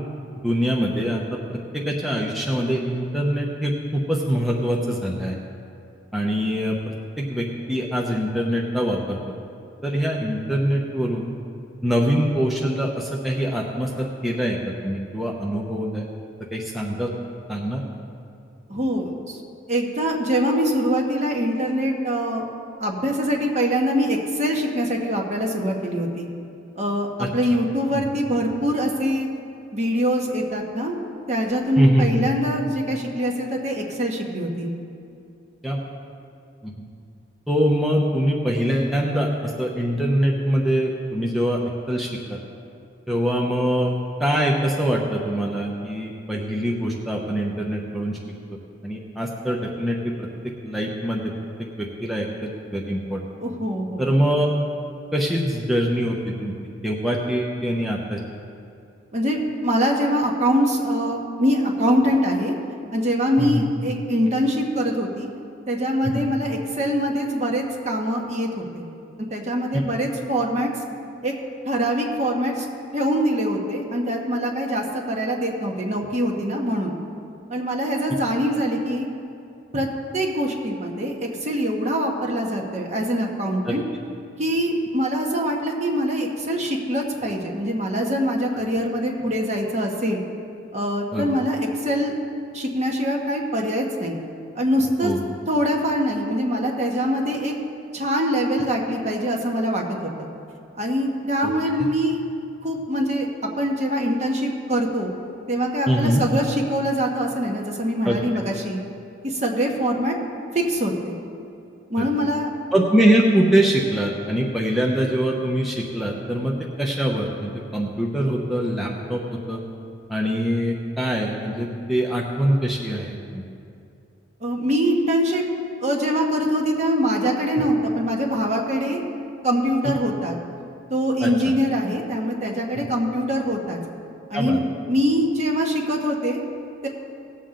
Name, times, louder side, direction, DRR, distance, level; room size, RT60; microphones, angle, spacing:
voice 1, 0.4-5.4 6.1-9.2 9.8-11.3 11.8-14.6 14.8-16.0 16.5-17.1 17.5-17.8 27.2-27.3 27.9-28.0 31.8-32.3 35.6-35.8 36.6-36.7 37.5-41.6 41.9-42.4 43.1-48.2 48.8-50.3 50.6-51.2 51.8-53.2 54.0-54.5 55.1-56.5 56.8-58.2 63.4-63.7 66.0-66.2 69.7-69.8 83.7-83.8 91.1-91.3 95.0-95.2 105.9-106.2 108.0-108.2 112.0-112.1 112.7-119.6 120.1-123.4 131.2-131.3 132.7-132.8 134.3-134.6, equal, ahead, -3 dB, 0.8 m, -23 dB
voice 2, 18.7-19.4 19.7-22.4 22.8-26.3 26.8-27.1 27.3-29.3 29.7-31.0 31.3-34.7 53.4-54.1 59.1-62.5 62.9-65.3 65.7-68.9 69.3-70.7 71.2-71.3 71.6-72.6 72.9-77.0 77.5-79.1 79.7-79.9 80.1-83.8 84.4-90.2 90.7-92.1 92.5-94.2 94.6-95.1 95.5-97.5 97.9-100.3 100.8-102.2 102.6-103.3 103.6-105.1 105.5-108.8 109.2-110.1 110.5-111.2 111.9-112.5 124.4-125.4 125.8-129.0 129.4-130.4 130.9-133.8 134.3-134.6 134.9-136.4 136.8-136.9, equal, 35° right, 0 dB, 1.2 m, -23 dB
18.0 x 7.4 x 3.8 m, 2.5 s
head